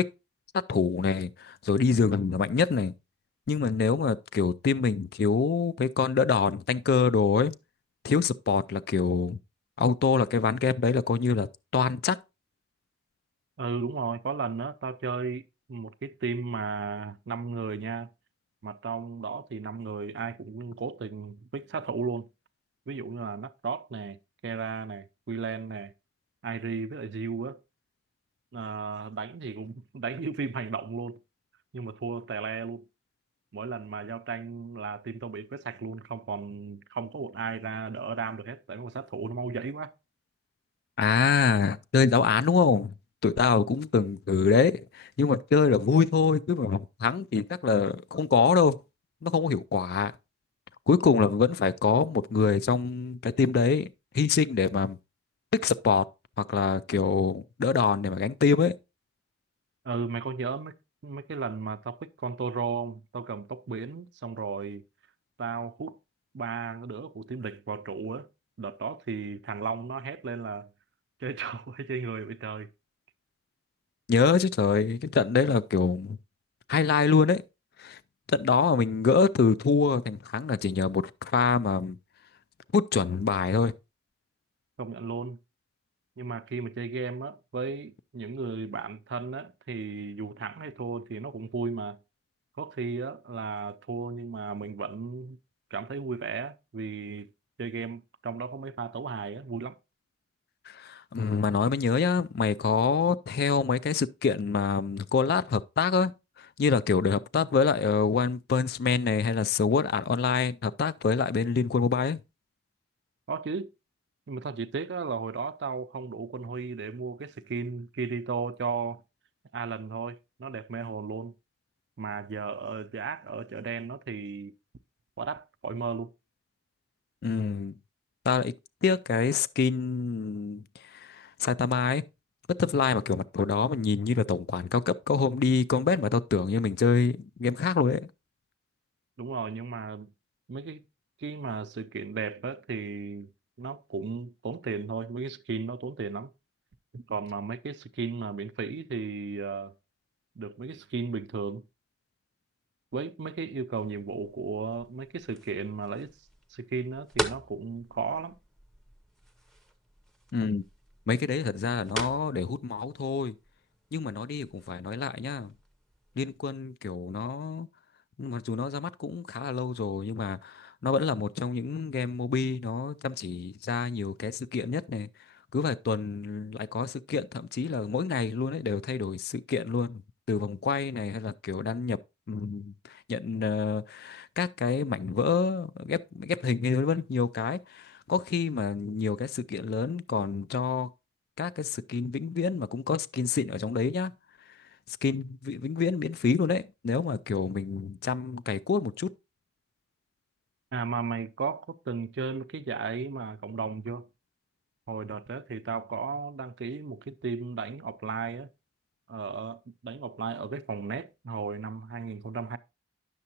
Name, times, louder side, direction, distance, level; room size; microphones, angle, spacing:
voice 1, 0.5-2.9 3.5-7.6 8.0-9.4 9.8-11.5 11.7-12.2 41.0-42.9 43.2-48.8 49.2-50.1 50.9-53.9 54.1-55.0 55.6-56.1 56.4-58.8 74.1-76.2 76.7-77.4 77.8-78.0 78.3-82.0 82.7-83.7 100.7-106.1 106.4-112.2 127.2-127.8 128.3-128.5 128.8-130.6 130.9-132.0 132.6-138.1 160.3-160.6 161.1-163.3 163.9-165.5 166.2-167.7 168.2-175.1 175.5-180.0 180.3-182.0 182.3-182.7 183.1-190.9 191.4-194.1 195.0-199.1, left 5 dB, 55° left, 0.3 m, -26 dB
voice 2, 13.6-18.1 18.6-22.3 22.9-24.2 24.4-25.9 26.4-27.6 28.5-31.2 31.7-32.8 33.5-39.9 59.8-60.7 61.0-64.8 65.4-66.0 66.3-68.3 68.6-70.7 71.2-72.7 84.8-85.4 86.2-92.0 92.6-95.4 95.7-97.3 97.6-99.8 113.3-113.7 114.3-119.0 119.5-121.3 122.0-124.5 125.2-126.1 139.2-140.1 140.5-140.8 141.2-143.3 143.6-146.3 146.9-149.7 150.4-151.6 152.9-156.1 156.5-158.3 200.7-204.1 204.9-208.5 209.1-212.6, right 5 dB, 65° right, 0.4 m, -34 dB
sound 1, 153.8-166.4, right 1 dB, 5° left, 0.7 m, -42 dB
9.6 x 6.7 x 2.8 m
head